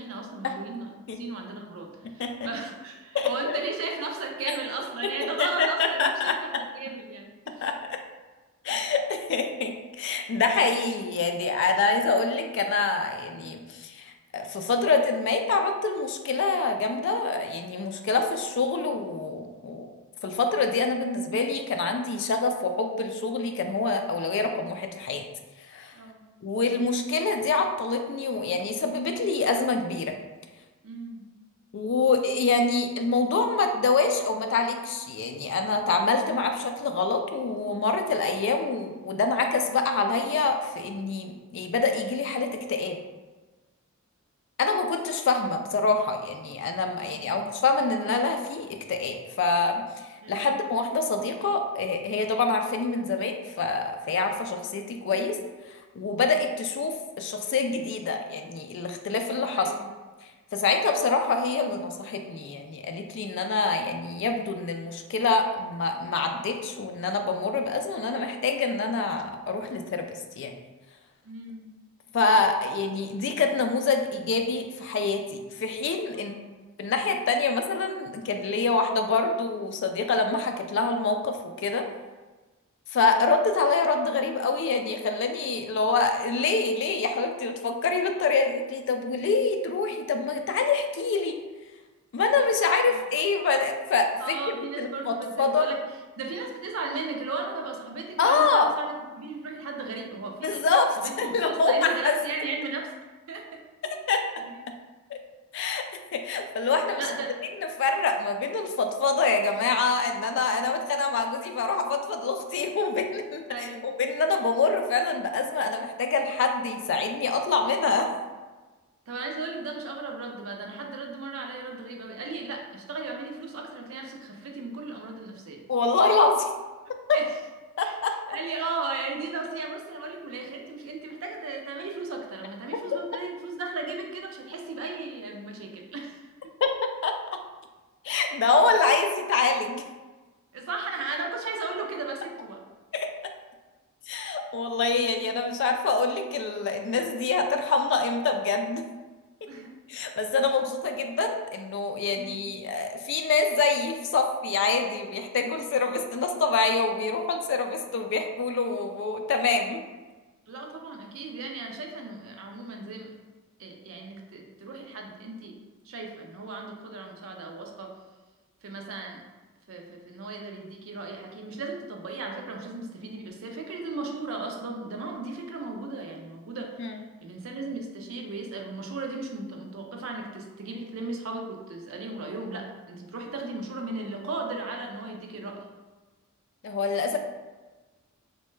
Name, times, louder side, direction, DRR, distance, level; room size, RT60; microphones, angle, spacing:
voice 1, 0.0-7.7 10.6-10.7 11.9-12.0 25.9-26.2 30.8-31.3 47.0-47.3 50.2-50.5 59.5-59.9 71.2-71.7 76.1-76.5 88.1-88.3 92.9-93.0 94.2-95.8 96.2-100.6 101.0-102.9 103.3-103.9 104.4-104.6 107.0-107.3 113.5-113.8 119.1-125.6 127.1-127.3 127.8-127.9 128.3-136.3 140.5-142.6 149.5-150.0 152.2-152.4 160.5-163.1 163.6-165.5 165.8-167.9 168.6-169.2 169.7-185.7, right 3 dB, 75° right, 2 dB, 0.5 m, -36 dB
voice 2, 2.0-2.5 3.1-3.6 5.4-6.6 7.6-8.0 8.6-19.9 20.2-25.2 25.7-25.9 26.4-30.2 31.7-43.0 44.6-55.4 55.7-59.7 60.5-70.1 70.4-70.5 72.1-76.3 76.8-81.9 82.9-91.4 92.1-94.3 94.8-95.7 98.2-98.7 100.4-102.2 104.1-104.2 105.1-105.2 105.5-105.8 106.1-107.0 107.8-118.1 125.7-126.5 127.1-127.2 127.8-128.4 136.6-136.7 137.0-137.2 138.0-139.8 142.9-143.3 144.1-148.8 149.9-159.8 176.8-177.0 186.6-187.2, left 4 dB, 60° left, 6 dB, 0.3 m, -26 dB
3.1 x 2.2 x 3.1 m, 1.2 s
head